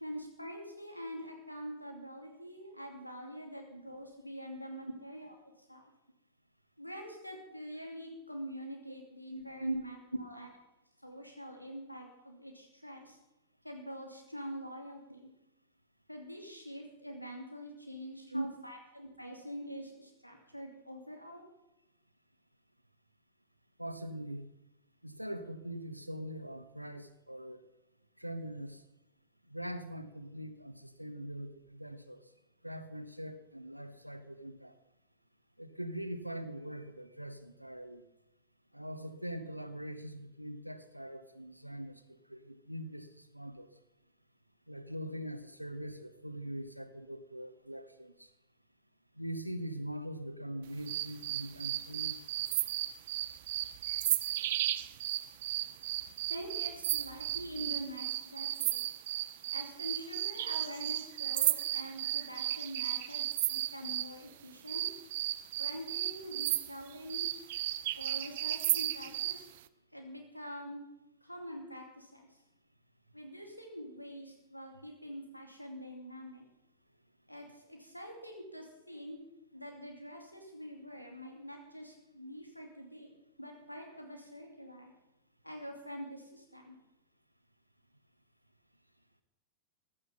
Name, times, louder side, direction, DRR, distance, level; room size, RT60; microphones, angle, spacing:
voice 1, 0.0-5.8 6.8-10.5 11.0-13.2 13.6-15.3 16.1-21.5 56.3-58.8 59.5-64.9 65.5-67.3 67.9-69.5 69.9-70.8 71.2-72.4 73.1-76.4 77.3-79.2 79.5-84.9 85.4-86.8, equal, 90° left, 2 dB, 2.8 m, -45 dB
voice 2, 23.8-24.5 25.0-27.6 28.2-28.8 29.5-32.2 32.6-34.7 35.6-38.0 38.7-42.0 42.3-43.7 44.7-48.3 49.1-52.2, right 1 dB, 90° right, 10 dB, 1.0 m, -42 dB
sound 1, 50.9-64.1 64.7-69.4, right 14 dB, 55° right, 0.5 m, -34 dB
15.5 x 11.5 x 5.6 m, 0.92 s
figure-of-eight pair, 90°, 0 cm